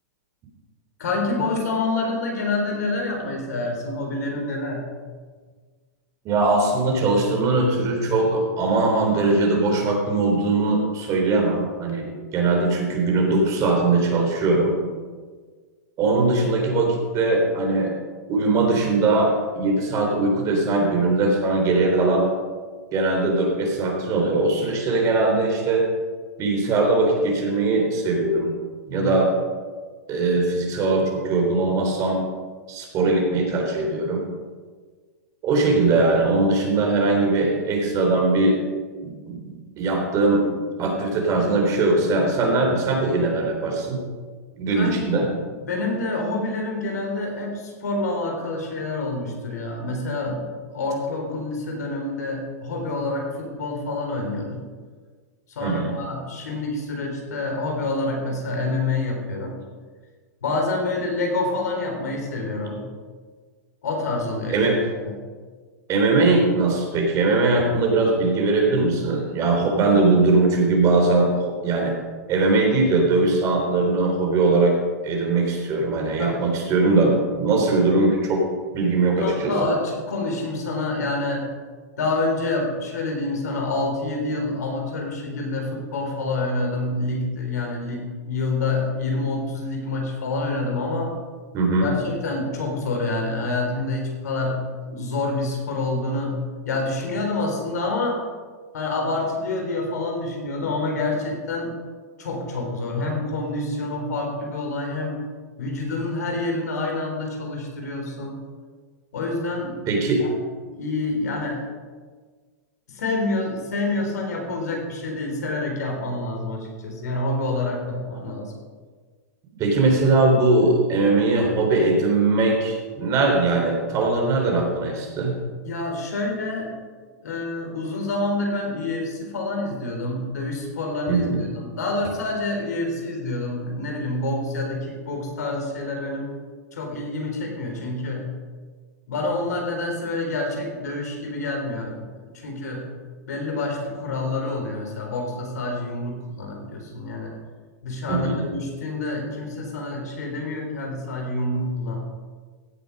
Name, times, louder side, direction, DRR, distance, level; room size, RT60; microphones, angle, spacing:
voice 1, 1.0-4.9 28.9-29.1 44.7-45.2 45.5-54.7 55.5-59.6 60.4-62.9 63.8-64.7 65.0-65.1 76.2-76.4 79.2-81.5 82.0-91.1 91.8-96.4 96.7-98.2 98.7-101.7 102.2-105.2 105.6-108.4 109.1-109.8 110.2-110.3 110.7-111.6 112.9-118.5 125.6-126.7 127.2-136.3 136.7-138.3 139.1-142.9 143.3-147.3 147.8-152.0, left 2 dB, 80° left, 1 dB, 4.0 m, -27 dB
voice 2, 6.2-14.8 16.0-17.9 18.3-22.3 22.9-25.8 26.4-28.5 28.9-29.3 30.1-32.2 32.7-34.2 35.4-38.6 39.0-39.4 39.8-40.5 40.8-44.0 44.6-45.3 55.6-55.9 64.5-64.8 65.9-71.9 72.3-74.8 75.0-78.4 78.7-79.7 91.5-91.9 109.9-110.3 119.6-125.4 131.1-131.4 148.1-148.4, right 3 dB, 35° right, 1 dB, 3.7 m, -20 dB
16.0 x 7.9 x 5.3 m, 1.5 s
hypercardioid pair, 115°, 9 cm